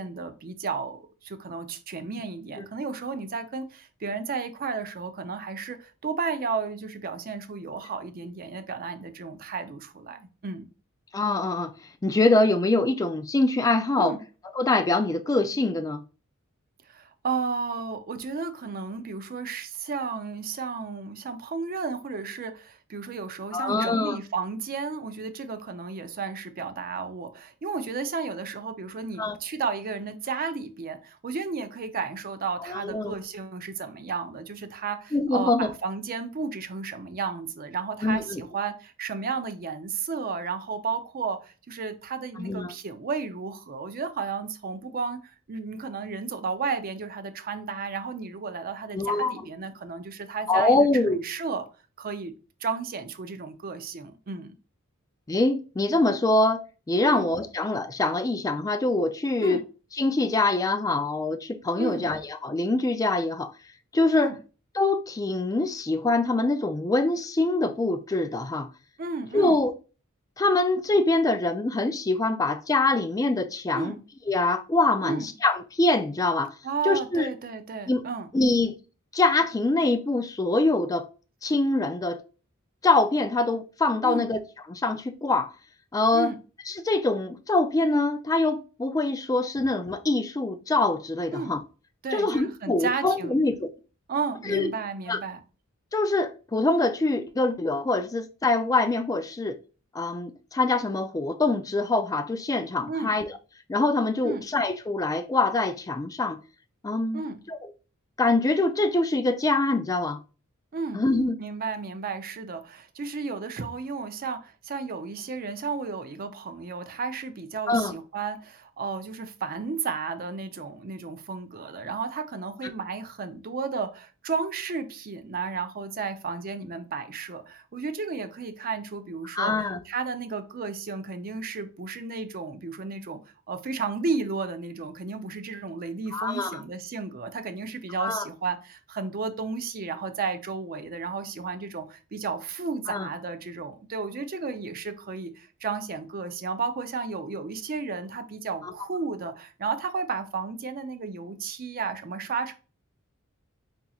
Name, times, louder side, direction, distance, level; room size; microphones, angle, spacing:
voice 1, 0.0-10.7 14.0-14.2 16.9-45.2 45.5-51.7 52.0-52.4 52.6-54.5 57.0-57.3 59.4-59.6 61.8-62.1 64.1-64.4 69.0-69.6 73.7-74.0 75.0-75.3 76.6-78.3 84.0-84.3 86.1-86.4 91.3-91.5 92.0-93.4 94.1-95.4 102.9-103.2 104.2-104.4 107.1-107.4 110.7-111.0 111.4-129.5 129.9-133.2 133.5-152.5, right 5 dB, 45° right, 0.5 m, -33 dB
voice 2, 11.1-11.7 12.0-14.1 14.6-16.0 23.5-24.2 29.2-29.4 32.7-33.1 35.1-35.7 38.0-38.4 42.4-42.7 48.9-49.3 50.5-51.2 55.3-56.6 56.9-59.6 59.9-63.5 63.9-64.3 64.8-68.7 69.3-69.7 70.4-73.9 74.3-76.5 76.8-77.3 77.9-78.0 78.3-78.8 79.1-81.1 81.4-82.2 82.8-84.4 84.7-85.5 85.9-86.3 86.7-91.6 92.1-93.7 94.5-94.7 95.1-95.2 95.9-99.6 99.9-103.3 103.7-106.4 106.8-107.2 107.5-107.6 108.2-110.2 110.9-111.3 117.7-117.9 122.6-122.7 129.4-129.8 136.1-136.6 138.0-138.3 142.9-143.1 148.6-148.7, left 2 dB, 15° left, 0.3 m, -24 dB
5.1 x 2.9 x 2.3 m
head